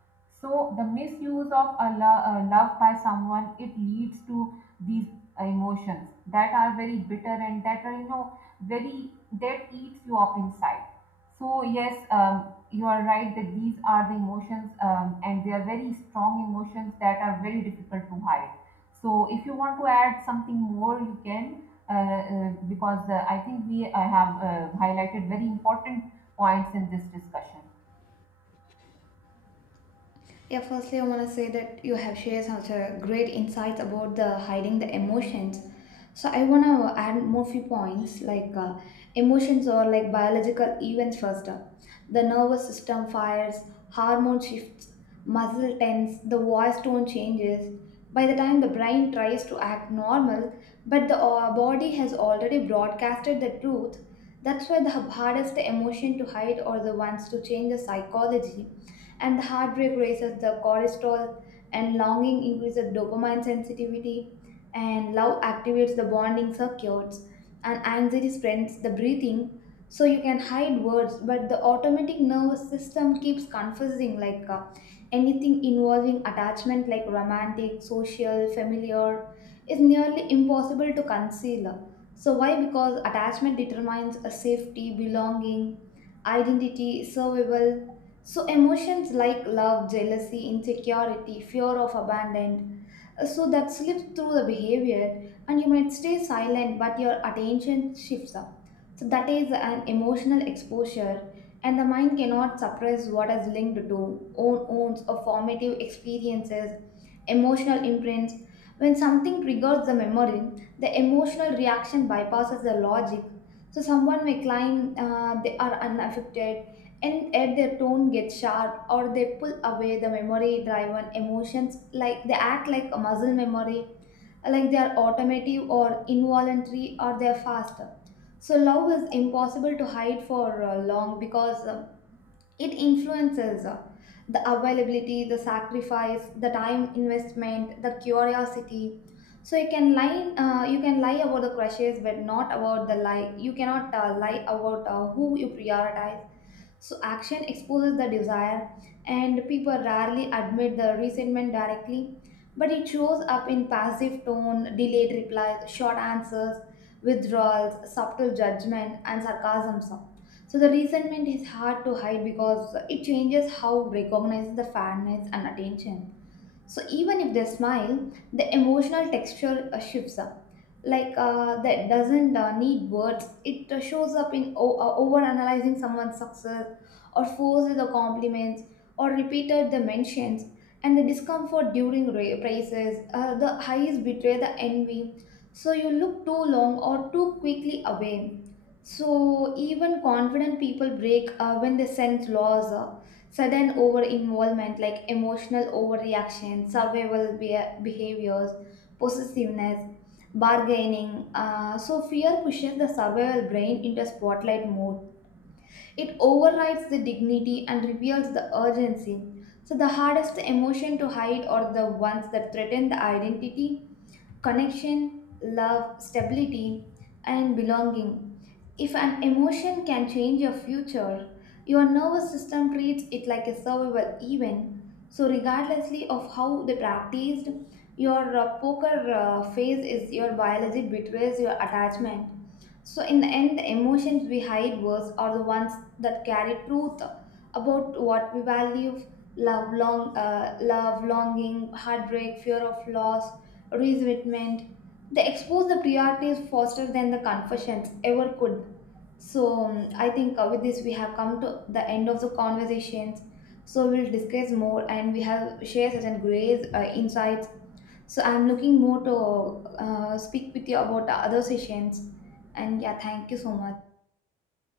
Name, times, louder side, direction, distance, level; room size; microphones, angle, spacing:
voice 1, 0.4-4.5 4.8-5.1 5.4-8.3 8.6-9.1 9.3-10.8 11.4-12.4 12.7-18.5 19.0-21.5 21.9-26.0 26.4-27.2, right 2 dB, 10° right, 0.6 m, -26 dB
voice 2, 30.5-44.7 45.3-47.8 48.1-50.6 50.9-53.9 54.4-61.5 61.7-64.3 64.7-67.2 67.6-69.5 69.9-79.3 79.7-81.8 82.2-85.8 86.2-87.9 88.3-98.5 99.0-101.3 101.6-106.8 107.3-108.4 108.8-113.3 113.7-116.7 117.0-123.9 124.4-127.9 128.4-131.9 132.6-133.8 134.3-138.9 139.5-146.2 146.8-148.7 149.0-152.1 152.6-156.7 157.0-160.0 160.5-166.1 166.7-170.3 170.8-176.7 177.1-178.6 179.0-180.5 180.8-185.2 185.6-188.5 188.9-193.0 193.3-198.6 199.0-199.9 200.3-205.1 205.7-209.4 209.7-213.8 214.4-215.1 215.4-216.8 217.2-218.3 218.8-221.3 221.7-224.8 225.1-227.6 228.0-232.4 232.9-237.2 237.5-239.0 239.4-243.3 243.7-244.6 245.1-248.7 249.3-253.2 253.7-257.5 258.1-262.1 262.5-263.8, left 8 dB, 60° left, 0.5 m, -25 dB
4.0 x 3.1 x 3.8 m
cardioid pair, 110°, 17 cm